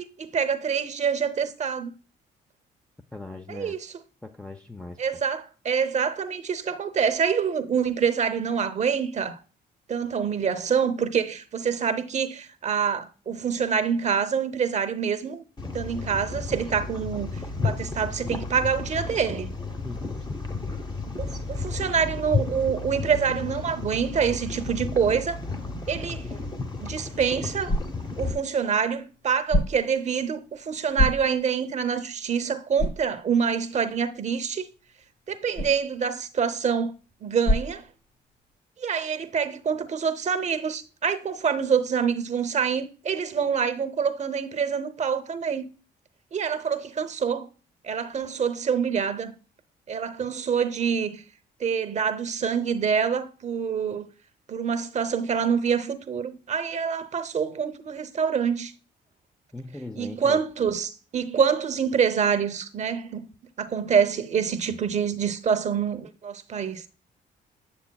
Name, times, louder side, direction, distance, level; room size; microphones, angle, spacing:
voice 1, 0.0-1.9 3.5-3.9 5.0-9.4 9.9-15.4 15.7-19.5 21.2-25.4 25.9-26.3 26.8-27.7 28.2-34.7 35.3-36.9 37.2-37.9 38.8-45.7 46.3-47.5 47.8-49.3 49.9-51.2 51.6-54.1 54.5-58.7 60.0-63.2 63.6-66.8, right 6 dB, 40° right, 0.8 m, -26 dB
voice 2, 3.1-3.8 4.2-5.2 19.8-20.4 59.5-60.4, left 2 dB, 5° left, 0.5 m, -39 dB
sound 1, 15.6-28.3, left 3 dB, 25° left, 0.9 m, -32 dB
sound 2, 26.9-38.5, left 1 dB, 60° left, 3.4 m, -32 dB
8.4 x 6.8 x 2.3 m
cardioid pair, 105°, 18 cm